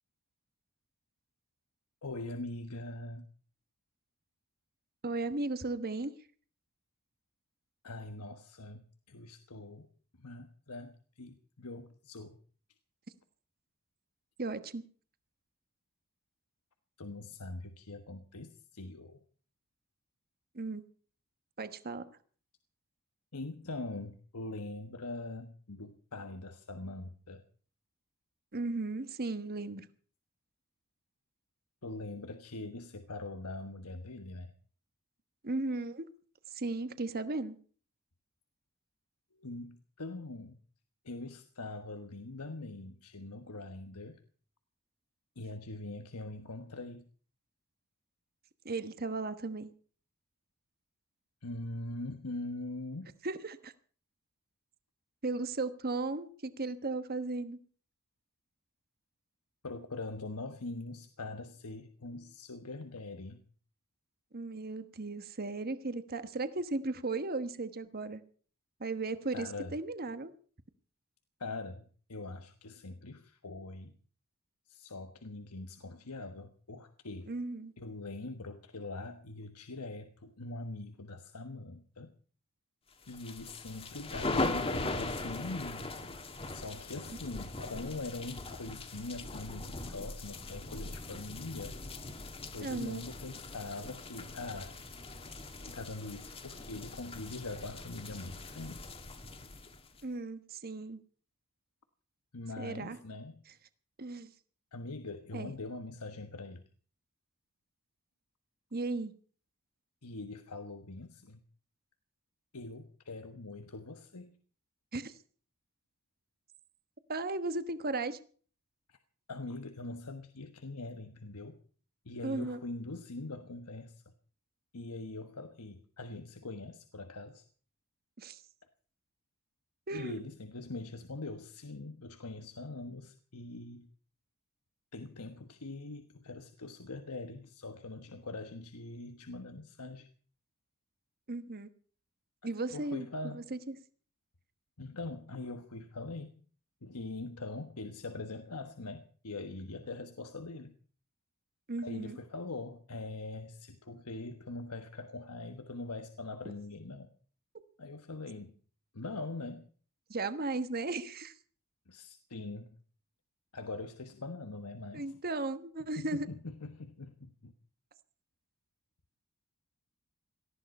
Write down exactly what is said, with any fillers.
Oi, amiga. Oi, amigo, tudo bem? Ai, nossa, eu estou maravilhoso. Que ótimo. Tu não sabe o que aconteceu. Hum, pode falar. Então, lembra do pai da Samantha? Uhum, sim, lembro. Tu lembra que ele separou da mulher dele, né? Uhum, sim, fiquei sabendo. Então, eu estava lindamente no Grindr e adivinha quem eu encontrei? Ele tava lá também. Uhum. Pelo seu tom, o que que ele tava fazendo? Procurando novinhos para ser um sugar daddy. Meu Deus, sério que ele tá. Será que sempre foi ou isso é de agora? Vai ver, é por isso que Cara, terminaram. cara, eu acho que sempre foi, só que ninguém desconfiava. Por quê? Uhum, Eu lembro que lá ia direto um amigo da Samantha e ele sempre dava bola pra esse menino. Só que assim, como eram coisinhas assim, muito próximas, é coisa de família, todo uhum. mundo pensava que, ah, tá dando isso porque ele convive já com a família há muito tempo. Hum, sim. Mas, Será? né, amiga, eu É. mandei uma mensagem pra ele E aí? e ele falou bem assim: Eu quero muito você. Ai, você tem coragem? Amiga, eu não sabia quem era, entendeu? E aí eu fui Uhum. induzindo a conversa. E aí eu falei: A gente se conhece por acaso? E ele simplesmente respondeu: Sim, eu te conheço há anos e tem tempo que eu quero ser teu sugar daddy, só que eu não tinha coragem de te mandar mensagem. Uhum. E Eu fui você? E falar. você disse? Então, aí eu fui e falei. E então ele se apresentasse, né? E aí ele ia ter a resposta dele. Aí ele foi e Uhum. falou: é, se tu vê, tu não vai ficar com raiva, tu não vai espanar pra ninguém, não. Aí eu falei: Não, né? Jamais, né? Sim. Agora eu estou espanando, né? Mas. Então,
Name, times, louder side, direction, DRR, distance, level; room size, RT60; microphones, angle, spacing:
voice 1, 2.0-3.3 7.8-9.9 10.2-12.4 17.0-19.2 23.3-27.4 31.8-34.5 39.3-40.6 41.0-44.2 45.3-47.1 51.4-53.2 59.6-63.4 69.3-69.8 71.4-73.9 74.7-77.3 77.8-82.1 83.1-85.9 86.5-91.8 92.5-94.7 95.6-98.9 102.3-103.4 104.7-106.6 110.0-111.4 112.5-114.4 118.9-119.0 119.3-121.6 122.0-124.1 124.7-127.4 129.9-133.9 134.9-140.1 142.7-143.5 144.8-146.4 146.8-150.7 151.8-157.1 157.8-158.5 158.9-159.7 161.9-162.8 163.5-165.2 166.0-167.5, left 2 dB, 85° left, 8 dB, 1.3 m, -42 dB
voice 2, 5.0-6.1 14.4-14.8 20.5-20.8 21.6-22.1 28.5-29.9 35.4-36.1 36.5-37.6 48.6-49.7 53.2-53.7 55.2-57.6 64.3-68.2 68.8-70.3 77.3-77.7 92.6-93.0 100.0-101.0 102.6-103.0 104.0-104.3 105.3-105.5 108.7-109.1 114.9-115.1 117.1-118.2 122.2-122.6 128.2-128.4 129.9-130.2 141.3-141.7 142.4-143.1 143.3-143.7 151.7-152.2 160.1-161.3 164.9-166.3, right 3 dB, 45° right, 11 dB, 1.3 m, -36 dB
sound 1, 83.1-100.0, left 2 dB, 25° left, 1.7 m, -40 dB
18.5 x 14.0 x 5.4 m, 0.43 s
head